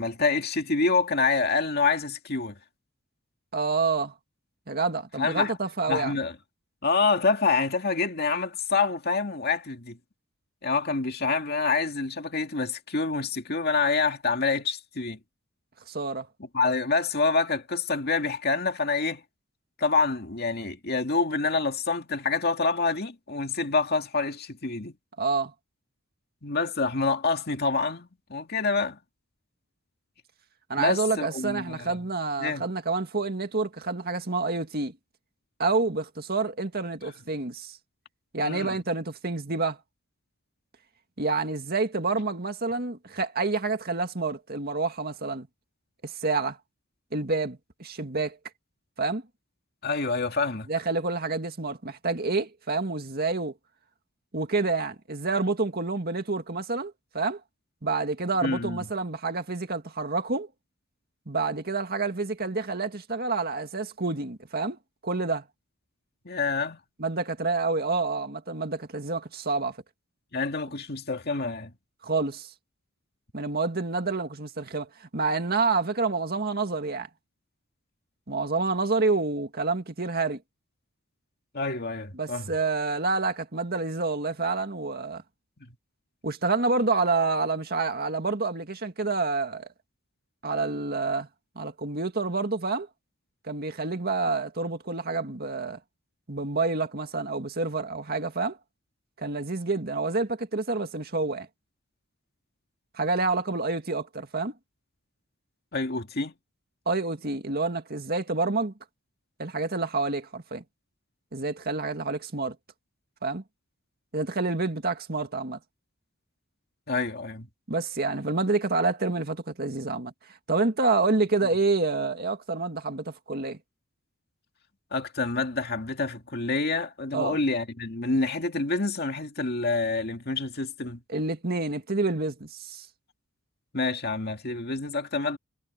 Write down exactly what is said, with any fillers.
عملتها اتش تي بي، هو كان عاي- قال انه عايز سكيور. اه يا جدع، طب دي فاهم غلطة راح تافهة قوي راح يا عم. م- اه تافهه يعني، تافهه جدا يا عم، انت صعب وفاهم وقعت في دي. يعني هو كان بيشرح لي بيقول انا عايز الشبكه دي تبقى سكيور ومش سكيور، فانا ايه رحت اعملها اتش تي بي. خسارة. وبعد بس هو بقى كانت قصه كبيره بيحكي لنا، فانا ايه طبعا يعني يا دوب ان انا لصمت الحاجات اللي هو طلبها دي، ونسيب بقى خلاص حوار اتش تي بي دي. اه بس راح منقصني طبعا وكده بقى. انا عايز اقول بس لك و... اساسا احنا خدنا ايه. خدنا كمان فوق النتورك، خدنا حاجة اسمها اي او تي، او باختصار انترنت اوف ثينجز. يعني ايه بقى امم. انترنت اوف ثينجز دي بقى؟ يعني ازاي تبرمج مثلا خ... اي حاجة تخليها سمارت، المروحة مثلا، الساعة، الباب، الشباك، فاهم؟ ايوه ايوه ازاي فاهمك. اخلي كل الحاجات دي سمارت، محتاج ايه، فاهم؟ وازاي و... وكده يعني ازاي اربطهم كلهم بنتورك مثلا، فاهم؟ بعد كده اربطهم امم. مثلا بحاجه فيزيكال تحركهم، بعد كده الحاجه الفيزيكال دي اخليها تشتغل على اساس كودينج، فاهم؟ كل ده. يا ماده كانت رايقه قوي، اه اه مثلا الماده كانت لذيذه، ما كانتش صعبه على فكره يعني انت ما كنتش مسترخمها يعني. خالص. من المواد النادره اللي ما كنتش مسترخمه، مع انها على فكره معظمها نظري يعني، معظمها نظري وكلام كتير هري. ايوه ايوه بس فاهم. آه لا لا كانت ماده لذيذه والله فعلا و... واشتغلنا برضو على على مش ع... على برضو ابلكيشن كده على ال على الكمبيوتر برضو، فاهم؟ كان بيخليك بقى تربط كل حاجه ب بموبايلك مثلا او بسيرفر او حاجه، فاهم؟ كان لذيذ جدا، هو زي الباكيت تريسر بس مش هو يعني، حاجه ليها علاقه بالاي او تي اكتر، فاهم؟ اي او تي. اي او تي اللي هو انك ازاي تبرمج الحاجات اللي حواليك حرفيا، ازاي تخلي الحاجات اللي حواليك سمارت، فاهم؟ ازاي تخلي البيت بتاعك سمارت عامه. ايوه ايوه. بس يعني فالماده دي كانت عليها الترم اللي فاتوا، كانت لذيذه عامه. طب انت قول لي كده، ايه ايه اكتر ماده حبيتها في الكليه؟ اكتر ماده حبيتها في الكليه ده بقول اه لي يعني من من حته البيزنس ولا من حته الانفورميشن سيستم؟ الاتنين، ابتدي بالبيزنس. ماشي يا عم ابتدي بالبيزنس. اكتر ماده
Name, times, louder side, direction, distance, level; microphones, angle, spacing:
voice 1, 0.0-2.6 5.2-5.5 5.9-6.3 6.8-10.0 10.6-15.2 16.4-19.2 19.8-24.9 26.4-29.0 30.8-32.0 32.4-32.7 37.0-37.1 38.4-38.8 49.8-50.7 58.4-58.9 66.2-66.8 70.3-71.7 81.5-82.5 85.6-85.7 105.7-106.3 116.9-117.5 124.9-131.0 133.7-135.4, left 4 dB, 50° left, 2.3 m, -27 dB
voice 2, 3.5-4.1 4.7-6.2 15.9-16.3 25.2-25.5 30.7-35.0 35.6-37.8 38.3-39.8 41.2-45.5 46.0-46.6 47.1-48.4 49.0-49.2 50.7-53.5 54.3-57.4 57.8-60.5 61.3-64.8 65.0-65.4 67.0-69.8 72.0-72.5 73.3-77.1 78.3-80.4 82.1-85.2 86.2-89.7 90.4-91.3 91.6-92.9 93.4-95.8 96.3-98.6 99.2-101.5 102.9-104.5 106.9-108.7 109.4-110.6 111.3-112.6 113.2-113.4 114.1-115.6 117.7-123.6 127.1-127.4 131.1-132.9, right 3 dB, 50° right, 2.1 m, -28 dB
head